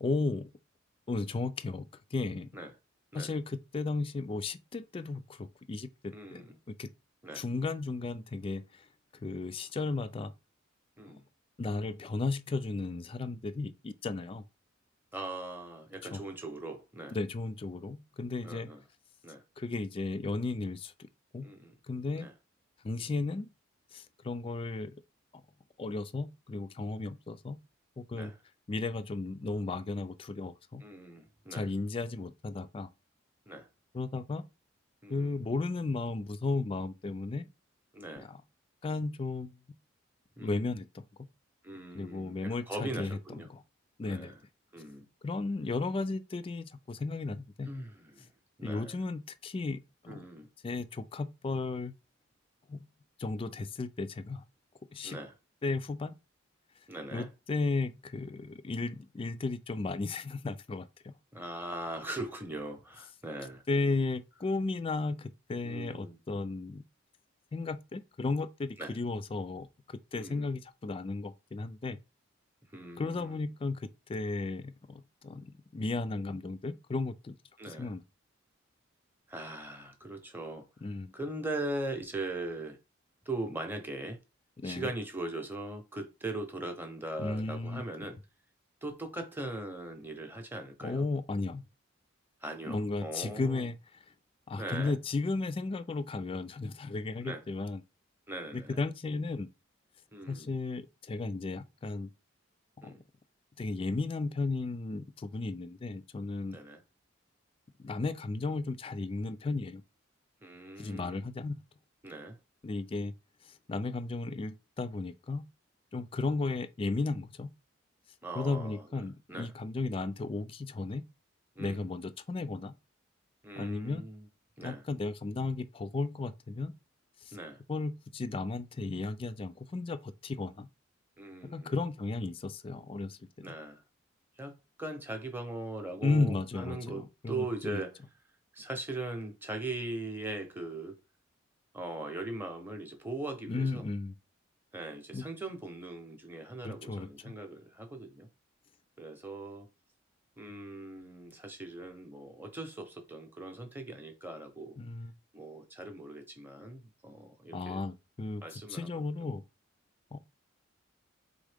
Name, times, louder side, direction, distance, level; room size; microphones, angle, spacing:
voice 1, 0.0-0.5 1.1-2.5 3.1-6.9 7.3-8.9 9.1-10.3 11.6-14.4 16.1-16.2 17.1-18.7 19.6-20.9 21.3-21.5 21.9-22.3 22.8-23.5 23.9-25.0 25.8-27.6 28.0-28.3 28.7-30.8 31.5-32.9 33.9-34.4 35.1-37.5 38.2-38.4 38.8-39.6 40.4-41.1 41.9-43.6 44.0-44.3 45.2-47.7 48.6-50.3 50.6-51.9 52.7-52.9 53.2-54.4 54.9-55.2 55.6-56.1 57.1-61.1 63.7-66.8 67.5-72.0 73.0-77.3 77.7-78.0 80.8-81.1 84.6-84.9 87.2-87.8 90.8-91.6 92.6-93.8 94.5-97.8 98.5-99.5 100.3-102.1 102.8-102.9 103.6-106.6 107.8-109.8 110.8-111.6 112.6-113.1 113.4-115.4 115.9-117.5 118.3-121.0 121.6-122.7 123.6-124.0 124.6-126.7 127.2-127.4 127.7-130.7 131.4-133.5 136.0-137.8 143.5-144.1 145.1-145.2 146.6-147.3 154.8-155.1 157.5-158.4 158.7-159.4 160.1-160.2, left 3 dB, 25° left, 0.3 m, -34 dB
voice 2, 6.1-6.6 7.2-7.4 11.0-11.2 15.1-17.2 18.4-18.8 19.2-19.4 21.4-21.8 22.1-22.3 23.0-23.1 28.1-28.4 30.8-31.7 33.5-33.7 35.0-35.4 37.9-38.3 40.4-40.5 41.6-43.5 44.0-44.4 44.7-45.1 47.7-48.3 48.6-49.0 50.1-50.5 55.0-55.3 56.9-57.3 61.3-63.6 65.6-66.2 68.8-68.9 70.1-70.4 72.7-73.4 77.6-77.9 79.3-80.7 81.1-82.8 83.3-84.2 84.6-88.2 88.8-91.1 92.4-93.7 94.6-94.9 97.2-97.4 98.3-98.8 100.1-100.5 102.8-103.0 106.5-106.8 110.4-111.2 112.0-112.4 118.2-119.5 121.6-121.9 123.4-124.3 124.6-124.8 127.3-127.6 131.2-131.7 133.4-133.8 134.4-137.9 138.5-141.0 141.7-143.9 144.7-148.3 149.0-149.7 150.4-154.8 155.3-157.8 158.4-159.3, right 2 dB, 10° right, 0.7 m, -40 dB
4.0 x 3.7 x 3.4 m
head